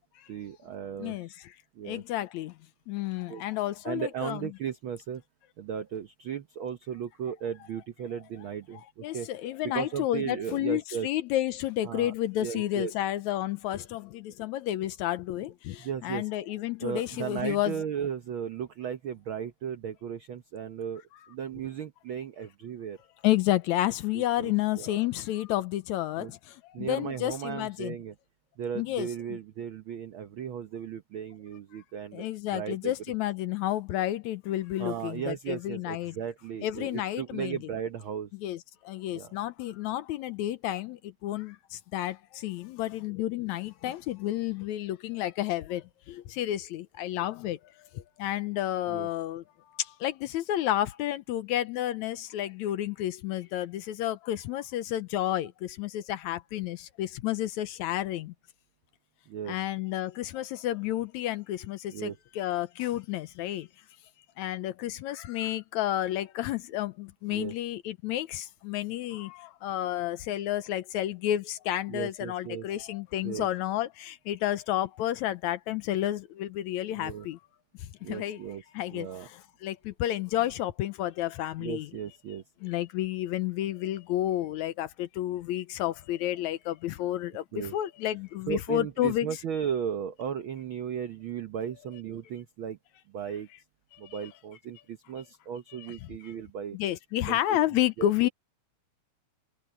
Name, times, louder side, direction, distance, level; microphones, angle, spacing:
voice 1, 0.3-1.3 1.7-2.0 3.3-3.4 3.8-5.2 5.6-9.3 9.7-11.1 11.8-12.9 15.8-16.3 16.8-21.0 21.3-23.0 24.1-25.0 26.2-26.3 26.7-28.1 28.6-32.3 32.5-32.9 34.8-38.3 39.1-39.3 48.9-49.1 59.3-59.5 61.9-62.2 67.3-67.5 71.9-72.7 73.2-73.5 76.9-77.3 78.0-78.6 78.9-79.3 81.6-82.4 87.5-87.7 88.5-92.8 93.1-93.5 94.0-96.8 97.3-97.4 98.0-98.1, right 8 dB, 75° right, 1.2 m, -36 dB
voice 2, 1.9-2.5 2.9-4.5 9.0-17.8 23.2-26.3 26.8-28.0 28.8-29.1 32.1-36.1 36.6-37.6 38.4-38.6 38.9-41.0 41.2-41.5 41.9-42.2 42.4-45.8 46.1-47.6 48.2-49.4 50.0-55.5 55.8-58.3 59.5-63.7 64.4-77.4 78.1-78.4 78.8-79.1 79.6-81.9 82.6-89.3 96.7-98.3, left 13 dB, 75° left, 2.0 m, -31 dB
omnidirectional pair, 3.6 m